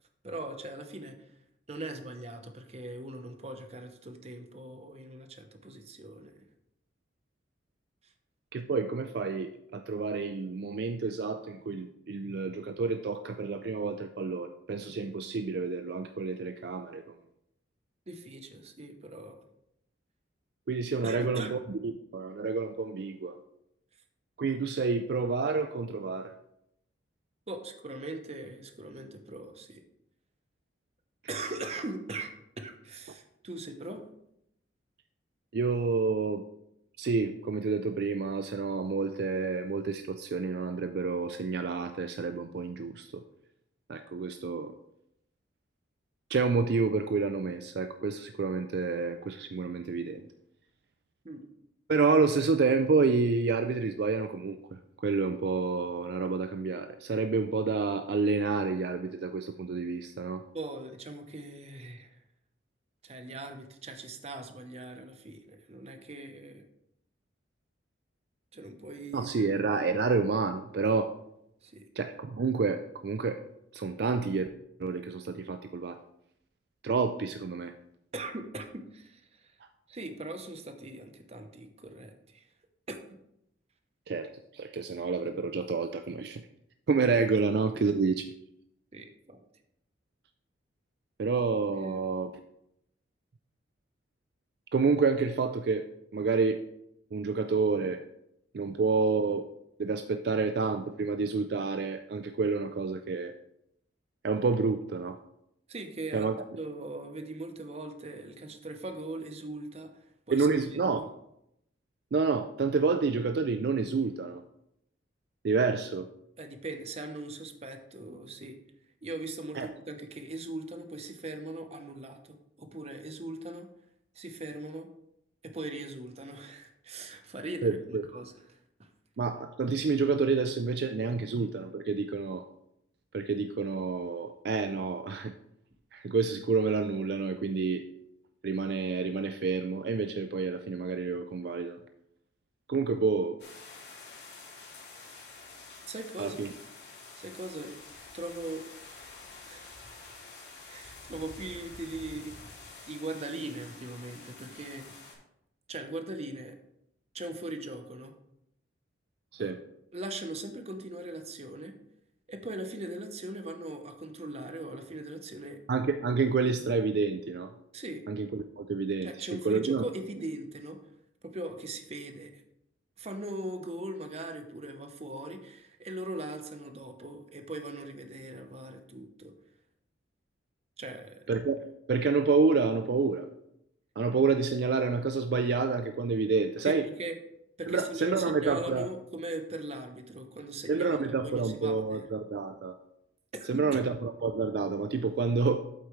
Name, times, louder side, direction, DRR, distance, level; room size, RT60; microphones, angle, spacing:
voice 1, 0.2-1.2 1.7-6.3 18.1-19.4 21.0-21.5 27.5-29.8 31.3-34.0 51.2-51.4 60.5-62.2 63.0-66.7 68.5-69.5 71.6-71.9 78.1-79.5 79.9-82.4 82.9-83.1 88.9-89.4 91.7-92.2 105.7-106.3 106.6-109.9 110.3-110.5 110.7-111.1 116.4-118.6 119.0-123.7 124.1-124.9 125.4-128.9 145.9-146.5 147.2-147.8 148.1-148.6 149.5-149.6 150.7-152.3 152.9-155.2 155.7-156.6 157.1-158.1 159.4-159.5 159.9-161.8 162.3-165.6 166.5-166.6 167.7-168.0 169.0-170.8 171.2-172.4 173.0-179.3 180.8-181.2 186.6-187.2 187.6-192.1 193.3-193.8, right 2 dB, 35° right, 7 dB, 0.8 m, -40 dB
voice 2, 8.5-17.1 20.7-23.4 24.4-26.3 35.5-36.4 37.0-43.2 43.9-44.7 46.3-50.3 51.9-60.4 69.1-71.1 72.0-73.4 73.7-74.5 74.8-76.0 76.8-77.7 84.1-86.4 86.9-88.2 91.2-92.3 94.7-95.9 96.1-96.6 97.1-98.0 98.5-99.5 99.8-103.3 104.2-105.2 106.1-106.3 110.3-111.0 112.1-114.4 115.4-116.1 119.5-119.7 127.6-128.0 129.2-132.4 133.1-135.3 135.9-137.8 138.4-141.8 142.7-143.4 146.2-146.5 159.3-159.6 165.7-167.5 168.1-169.8 181.3-181.6 181.9-183.3 184.0-186.9 187.7-188.9 190.7-192.7 193.5-195.6, right 4 dB, 60° right, 8 dB, 0.4 m, -29 dB
sound 1, 143.4-155.1, left 3 dB, 65° left, 2.8 m, -48 dB
8.1 x 8.1 x 3.1 m, 0.79 s
head